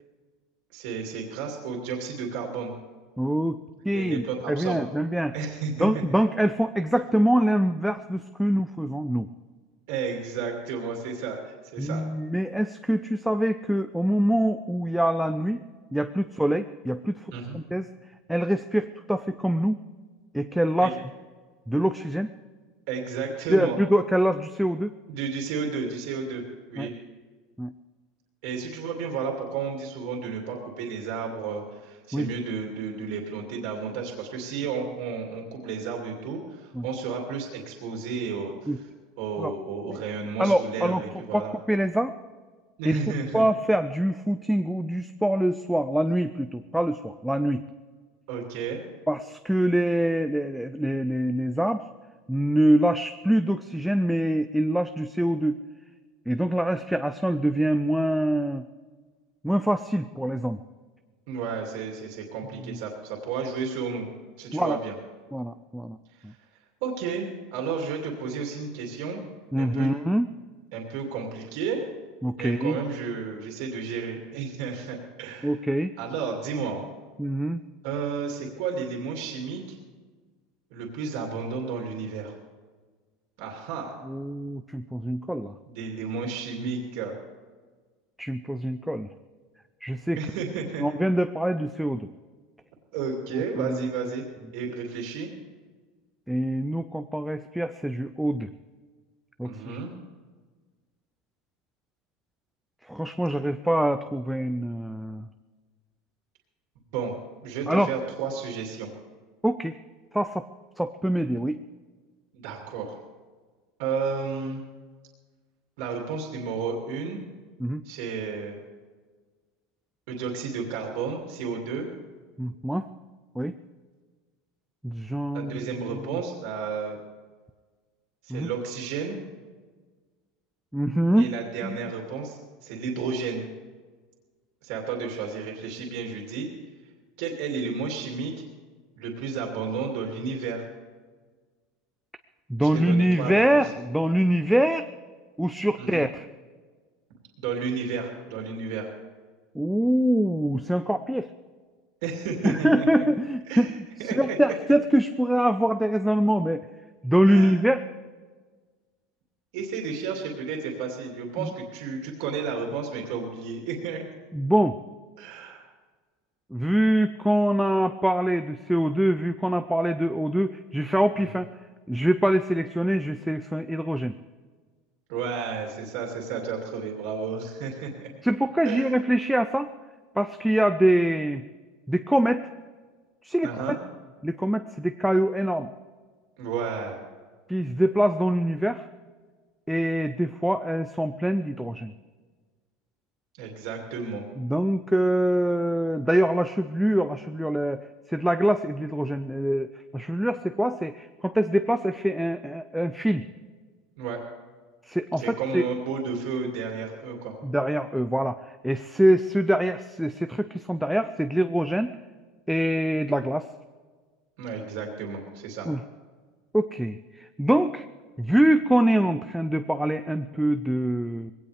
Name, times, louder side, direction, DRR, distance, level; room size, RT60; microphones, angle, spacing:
voice 1, 0.7-2.7 3.9-4.8 5.3-5.9 9.9-12.0 17.3-17.6 20.8-20.9 22.9-23.8 25.1-26.4 26.7-26.9 28.4-38.7 39.2-41.5 42.8-43.4 48.3-48.8 61.3-64.1 64.4-64.9 66.2-66.4 66.8-69.2 69.6-69.9 70.7-71.8 72.4-75.6 76.0-76.8 77.8-79.8 80.7-82.3 83.4-83.9 85.7-87.1 90.2-90.9 92.9-94.2 94.5-95.3 99.4-99.9 106.9-107.1 107.4-108.9 112.3-113.0 113.8-114.6 115.8-117.2 117.8-118.6 120.1-121.9 125.3-127.0 128.2-129.2 131.2-133.4 134.6-136.5 137.2-138.3 139.0-140.6 142.6-143.6 145.8-146.0 147.4-148.9 152.0-152.9 153.5-153.7 154.0-154.4 157.2-157.5 159.5-164.0 165.2-165.7 171.2-171.3 175.1-178.1 178.6-178.9 183.4-183.8 186.4-187.0 193.4-194.2 204.0-204.2 205.2-207.3 214.4-215.7, right 5 dB, 65° right, 1 dB, 2.5 m, -32 dB
voice 2, 3.2-5.4 5.8-9.3 11.8-15.6 15.9-17.9 18.3-19.8 20.3-21.0 21.7-22.3 23.5-24.9 26.8-26.9 27.6-27.7 32.1-32.3 36.7-36.9 38.7-38.8 39.4-39.5 39.9-40.0 40.4-41.0 41.3-42.1 42.8-43.0 43.3-47.6 49.1-51.8 52.3-55.6 56.3-58.7 59.4-60.6 62.7-62.8 64.5-64.8 65.3-66.0 69.5-70.3 72.2-72.8 75.4-75.9 77.2-77.6 84.0-85.5 88.2-89.1 89.8-90.2 90.8-92.1 93.3-93.8 96.3-98.5 99.4-99.8 102.9-105.3 107.7-107.9 109.4-109.8 110.1-110.4 110.8-111.6 117.6-117.8 122.4-122.9 123.4-123.5 124.8-126.2 128.3-128.5 130.7-131.3 131.6-131.8 142.5-144.9 145.4-146.3 149.5-151.3 152.4-153.8 154.2-156.6 157.0-157.8 161.4-161.5 164.3-164.8 166.5-171.5 171.9-174.2 178.2-179.7 180.2-181.5 181.9-182.5 183.2-183.7 184.2-185.7 187.5-188.9 189.7-191.9 194.4-203.3 204.9-205.6 207.4-212.0 212.5-213.5 215.7-215.8 216.5-217.8 218.2-221.3, right 1 dB, ahead, 8 dB, 0.4 m, -24 dB
20.5 x 17.0 x 3.4 m, 1.4 s
supercardioid pair, 155°, 0 cm